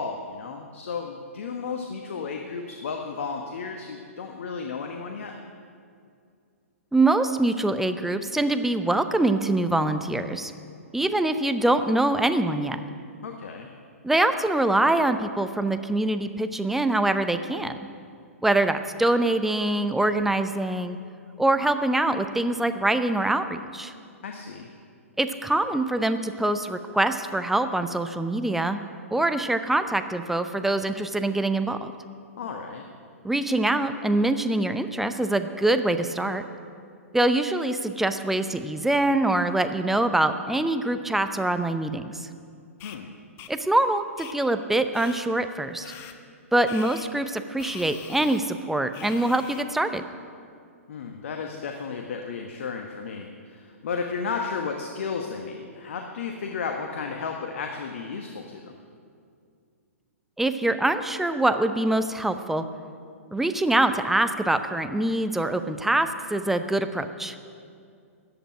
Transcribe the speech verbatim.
you know? So, do most mutual aid groups welcome volunteers who don't really know anyone yet? Most mutual aid groups tend to be welcoming to new volunteers, even if you don't know anyone yet. Okay. They often rely on people from the community pitching in however they can, whether that's donating, organizing, or helping out with things like writing or outreach. I see. It's common for them to post requests for help on social media or to share contact info for those interested in getting involved. All right. Reaching out and mentioning your interests is a good way to start. They'll usually suggest ways to ease in or let you know about any group chats or online meetings. It's normal to feel a bit unsure at first, but most groups appreciate any support and will help you get started. Hmm, that is definitely a bit reassuring for me. But if you're not sure what skills they need, how do you figure out what kind of help would actually be useful to them? If you're unsure what would be most helpful, reaching out to ask about current needs or open tasks is a good approach.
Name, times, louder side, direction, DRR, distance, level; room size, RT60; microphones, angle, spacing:
voice 1, 0.0-5.4 13.2-13.7 24.2-24.7 32.4-32.8 42.8-43.1 50.9-58.7, left 5 dB, 60° left, 3 dB, 1.2 m, -33 dB
voice 2, 6.9-10.5 10.9-12.8 14.0-17.8 18.4-21.0 21.4-23.9 25.2-28.8 29.1-31.9 33.2-36.4 37.1-42.3 43.5-45.9 46.5-50.0 60.4-62.6 63.3-67.4, right 2 dB, 5° right, 9 dB, 0.7 m, -24 dB
sound 1, 42.8-43.0 43.4-43.5 44.2-44.3 44.9-45.2 45.8-46.1 46.7-47.1 47.6-48.4 48.9-49.6, left 9 dB, 30° left, 1.1 m, -43 dB
14.0 x 8.0 x 9.9 m, 2.3 s
figure-of-eight pair, 115°, 8 cm